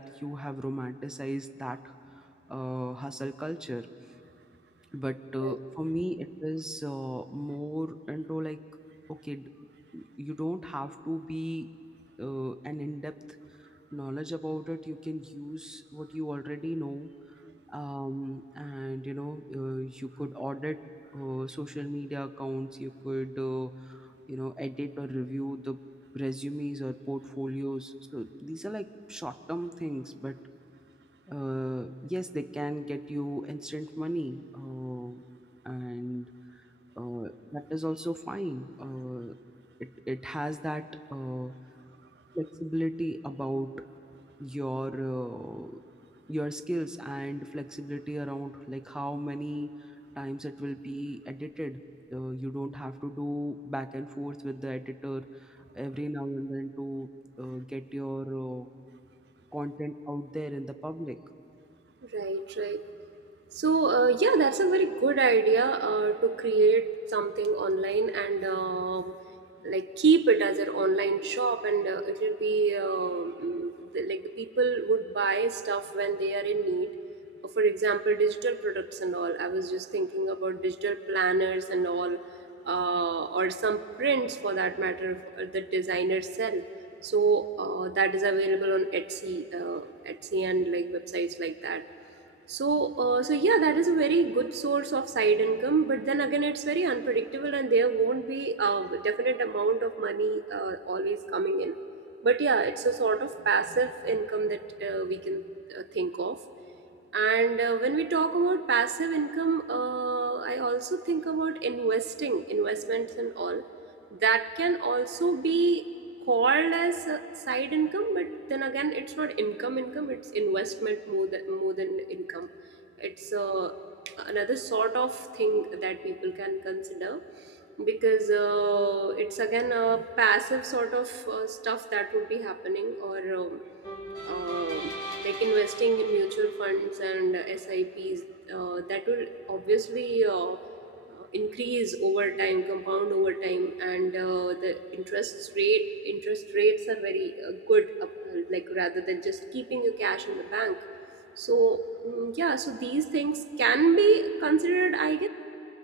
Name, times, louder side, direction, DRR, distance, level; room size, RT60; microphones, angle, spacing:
voice 1, 0.0-1.8 2.5-3.9 4.9-8.6 9.1-9.5 9.9-11.7 12.2-13.2 13.9-17.1 17.7-20.8 21.1-25.8 26.1-30.4 31.3-35.2 35.6-36.6 37.0-39.4 39.8-41.6 42.3-43.7 44.4-45.8 46.3-51.8 52.1-57.1 57.4-58.7 59.5-61.2, equal, 5° right, 8 dB, 0.5 m, -36 dB
voice 2, 62.1-62.8 63.5-69.2 69.6-76.9 77.4-82.2 82.6-86.6 87.0-91.8 92.5-101.8 102.2-105.4 105.7-106.4 107.1-113.6 114.1-115.8 116.3-122.5 123.0-123.8 124.1-127.2 127.8-133.6 134.2-138.2 138.5-140.6 141.1-150.8 151.4-155.3, right 4 dB, 65° right, 13 dB, 0.6 m, -27 dB
sound 1, 133.8-137.1, equal, 25° left, 6.9 m, -39 dB
27.0 x 26.0 x 4.0 m, 2.9 s
head